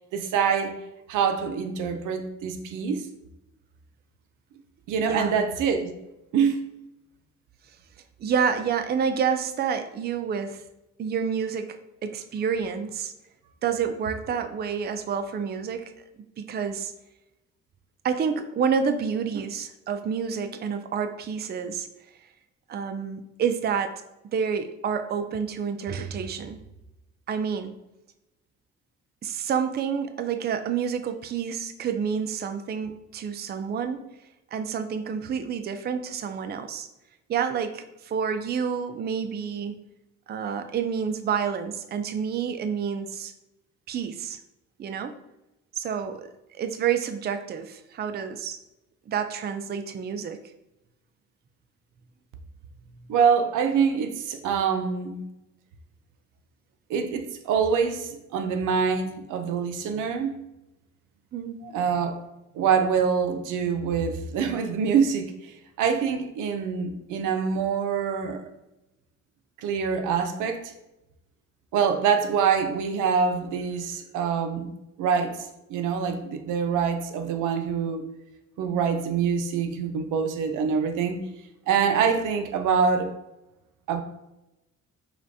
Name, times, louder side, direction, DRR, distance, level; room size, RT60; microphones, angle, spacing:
voice 1, 0.1-0.7 1.1-3.1 4.9-5.9 6.3-6.6 53.1-55.2 56.9-60.4 61.6-62.2 62.5-68.4 69.6-70.6 71.7-74.7 75.0-75.4 75.7-78.0 78.6-81.2 81.7-83.1 83.9-84.0, right 6 dB, 90° right, 7 dB, 0.6 m, -25 dB
voice 2, 5.0-5.4 8.2-10.6 11.0-13.1 13.6-15.9 16.4-16.9 18.0-21.9 22.7-26.6 27.3-27.8 29.2-34.1 34.5-36.9 37.3-39.7 40.3-43.3 43.9-44.4 44.8-45.1 45.8-48.6 49.1-50.4 61.3-61.6, right 7 dB, 35° right, 9 dB, 0.4 m, -29 dB
5.0 x 3.1 x 2.6 m, 0.92 s
cardioid pair, 90°, 30 cm